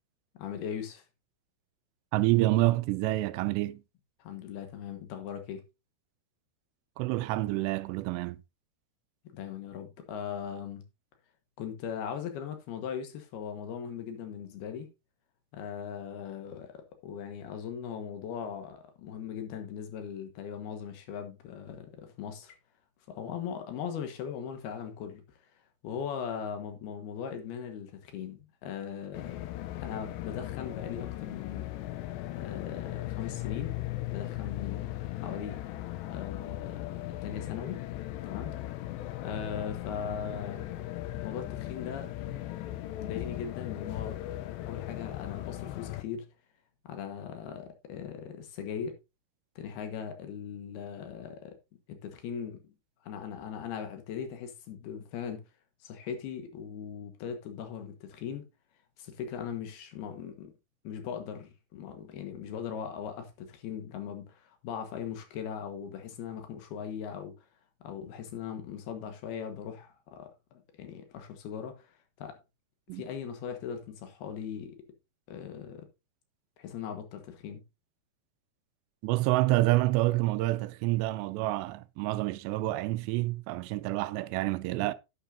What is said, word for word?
عامل ايه يا يوسف؟ حبيبي يا مارك، ازيك عامل ايه؟ الحمد لله تمام، انت اخبارك ايه؟ كله الحمد لله، كله تمام. دايما يا رب. آم كنت عاوز اكلمك في موضوع يا يوسف، هو موضوع مهم جدا بالنسبه لي. آه ويعني اظن هو موضوع مهم جدا بالنسبه لتقريبا معظم الشباب آه في مصر، ف- أو مع- معظم الشباب عموما في العالم كله. وهو مو- مو- موضوع ادمان التدخين. آه انا بدخن بقالي اكتر من آه خمس سنين. بدخن من حوالي آه تانية ثانوي. تمام. آه ف موضوع التدخين ده ضايقني جدا، لأن هو أول حاجة أنا بصرف فلوس كتير على آه السجاير. تاني حاجة ال- آه، التدخين. أنا أنا أنا أنا ابتديت أحس فعلا صحتي وابتدت تتدهور من التدخين. بس الفكرة أنا مش ما مش بقدر ما يعني مش بقدر أوق- أوقف التدخين لما ب- بقع في أي مشكلة، أو بحس إن أنا مخنوق شوية، أو أو بحس إن أنا مصدع شوية، بروح آه، يعني أشرب سيجارة. ففي أي نصايح تقدر تنصحها لي آه، بحيث إن أنا أبطل تدخين؟ بص، هو انت زي ما انت قلت موضوع التدخين ده موضوع معظم الشباب واقعين فيه، فمش انت لوحدك يعني، ما تقلق.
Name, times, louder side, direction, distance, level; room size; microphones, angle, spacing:
voice 1, 0.4-1.0 4.2-5.7 9.3-10.8 11.6-14.9 15.5-22.6 23.1-25.2 25.8-29.5 29.8-31.7 32.4-33.8 34.1-35.6 36.1-37.8 38.2-38.5 39.2-40.7 41.2-42.1 43.0-44.2 44.6-46.3 46.8-49.0 49.6-51.6 51.9-52.6 53.0-55.4 55.8-58.5 59.0-60.5 60.8-67.3 67.8-71.9 72.2-72.4 72.9-74.8 75.3-75.9 76.6-77.6, left 8 dB, 70° left, 3.4 m, -39 dB
voice 2, 2.1-3.8 7.0-8.4 72.9-73.0 79.0-84.9, right 18 dB, 90° right, 2.8 m, -28 dB
sound 1, 29.1-46.0, left 15 dB, 85° left, 3.0 m, -38 dB
10.5 x 10.0 x 2.7 m
omnidirectional pair, 4.8 m